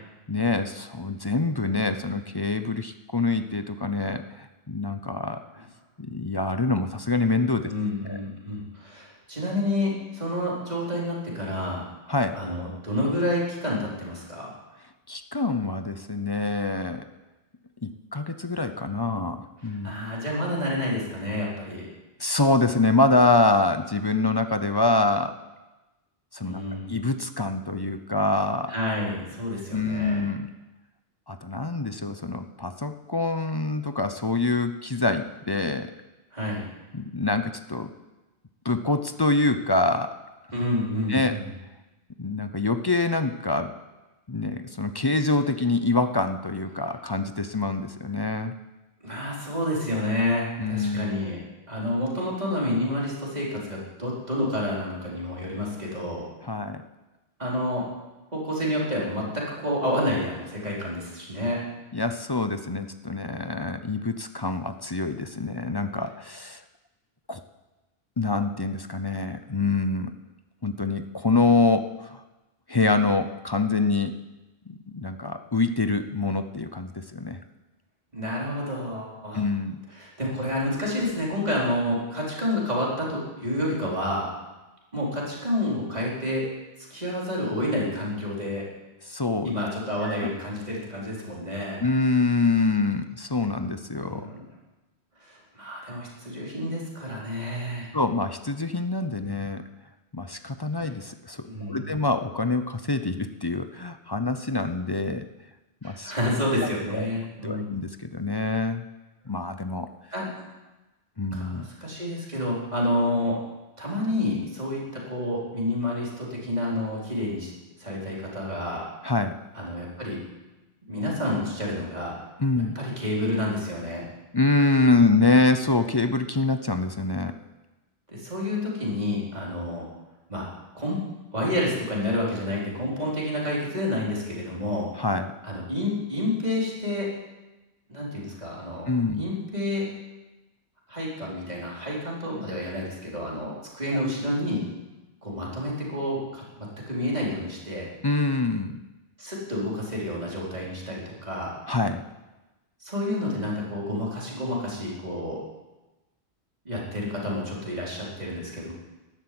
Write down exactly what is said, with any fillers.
ね、そう全部ね、そのケーブル引っこ抜いてとかね、なんか、やるのもさすがに面倒ですよね。うんうんうん。ちなみに、その状態になってから、はい。あの、どのぐらい期間経ってますか？期間はですね、いっかげつぐらいかな。うん。ああ、じゃあまだ慣れないですかね、やっぱり。そうですね、まだ自分の中では、そのうなんか異ん。物感というか、はい、そうですうーよね。ん、あとなんでしょう、そのパソコンとかそういう機材って、はい。なんかちょっと武骨というか、うんうんうね、ん。なんか余計なんか、ね、その形状的に違和感というか感じてしまうんですよね。まあ、そうですよね。う確かん。に。あの、もともとのミニマリスト生活がどどのカラーなのかにもよりますけど、はい。あの、方向性によってはもう全くこう合わないあの世界観ですしね。いや、そうですね、ちょっとね、異物感は強いですね。なんか、こなんて言うんですかね、うん、本当にこの部屋の完全になんか浮いてるものっていう感じですよね。なるほど。うん。でもこれは難しいですね。今回あの、価値観が変わったというよりかは、もう価値観を変えて付き合わざるを得ない環境で、そうです。今ちょっと合わないように感じてるって感じですもんね。うーん、そうなんですよ。うん。まあ、でも必需品ですからね。そう、まあ、必需品なんでね、ま、仕方ないです。そこれで、うん。まあ、お金を稼いでいるっていう話なんで、ま、仕方そうですよないとは思ね。ってはいるんうん。ですけどね。まあ、でも、なんうかん、難しいですけど、あの、たまにそういったこうミニマリスト的なあの、綺麗にしされたい方が、はい。あの、やっぱり皆さんおっしゃるのが、やっうん。ぱりケーブルなんですよね。うーん、ね、そう、ケーブル気になっちゃうんですよね。で、そういう時に、あの、まあ、こんワイヤレスとかになるわけじゃないんで、根本的な解決ではないんですけれども、はい。あの、いん隠蔽して、なんていうんですか、あの、うん。隠蔽配管みたいな、配管とまでは言わないですけど、あの、机の後ろに、こうまとめてこう、か全く見えないようにして、うーん。スッと動かせるような状態にしたりとか、はい。そういうのでなんかこう、ごまかしごまかし、こう、やってる方もちょっといらっしゃってるんですけど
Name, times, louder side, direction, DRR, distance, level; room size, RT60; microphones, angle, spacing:
voice 1, 0.3-5.4 6.0-7.7 8.0-8.2 12.1-12.4 15.1-17.0 17.8-19.9 22.2-25.4 26.3-26.6 26.9-28.7 29.7-30.5 31.3-35.9 36.9-37.9 38.6-40.1 41.1-41.4 42.2-43.7 44.3-48.5 50.6-51.1 56.4-56.8 61.9-66.6 67.3-67.4 68.2-70.1 70.6-72.2 72.7-74.1 74.7-77.4 79.3-79.9 89.1-89.5 90.0-90.3 91.8-94.3 97.9-99.6 100.1-105.3 105.8-106.1 106.6-107.1 107.4-108.8 109.3-109.9 111.2-111.7 119.0-119.4 122.4-122.8 124.3-127.4 135.0-135.3 138.9-139.2 143.9-144.0 148.0-148.7 151.7-152.0, left 3 dB, 25° left, 9 dB, 0.6 m, -25 dB
voice 2, 7.6-11.8 12.3-14.5 19.8-21.9 26.4-26.9 28.7-30.2 36.3-36.6 40.5-41.5 49.0-51.4 51.7-56.3 57.4-57.9 58.3-61.6 78.1-79.4 80.0-84.3 84.9-86.5 86.9-88.6 89.4-91.8 93.9-94.4 95.2-97.9 99.3-99.4 100.8-100.9 101.5-101.9 105.8-107.8 110.1-110.3 111.3-113.4 113.8-117.5 117.8-118.9 119.5-120.2 120.9-122.2 122.7-124.1 128.1-129.8 130.3-130.5 130.7-131.0 131.3-134.9 135.4-137.1 137.9-138.9 139.2-139.9 140.9-144.6 145.2-147.9 149.2-151.5 152.8-155.4 156.6-158.7, left 1 dB, 40° right, -5 dB, 4.5 m, -29 dB
13.0 x 11.5 x 7.9 m, 1.1 s
omnidirectional pair, 1.1 m